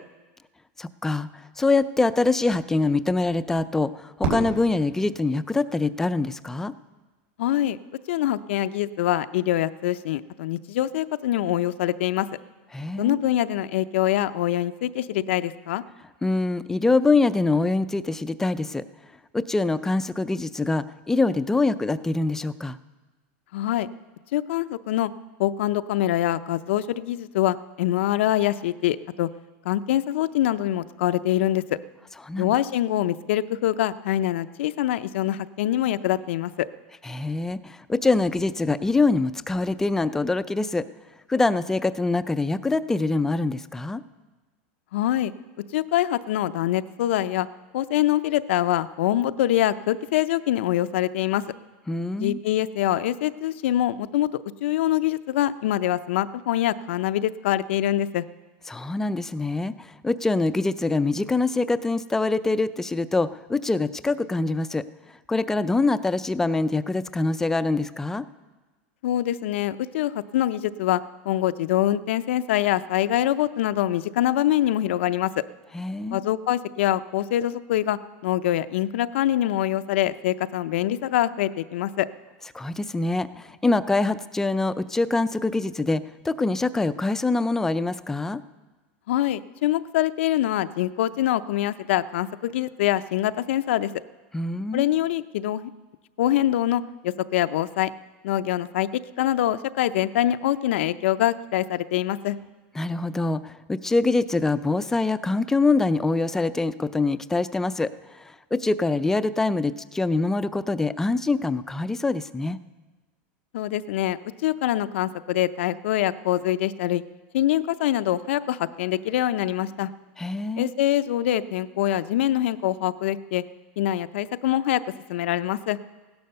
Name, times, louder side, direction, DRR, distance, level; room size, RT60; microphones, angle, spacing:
voice 1, 0.8-6.7 12.7-13.2 16.2-18.8 19.3-22.8 32.2-32.5 37.0-40.8 41.3-44.0 51.9-52.4 58.7-64.8 65.3-68.3 75.7-76.2 82.5-88.4 94.3-94.9 102.8-112.6 120.2-120.7, left 3 dB, 5° left, 13 dB, 0.4 m, -24 dB
Fireworks, 4.2-6.4, right 2 dB, 80° right, 4.7 m, -32 dB
voice 2, 7.4-7.8 8.1-12.3 13.0-15.8 23.5-23.9 24.3-25.1 25.4-29.3 29.6-31.6 32.4-36.7 44.9-45.3 45.7-47.5 47.7-51.4 52.2-54.3 54.6-58.2 69.0-75.4 76.1-82.1 89.1-93.9 94.7-95.7 96.2-97.9 98.2-102.4 113.5-117.0 117.3-119.9 120.6-123.4 123.8-124.8 125.1-125.8, left 13 dB, 80° left, 12 dB, 0.5 m, -24 dB
16.0 x 11.5 x 6.6 m, 1.3 s
supercardioid pair, 150°, 6 cm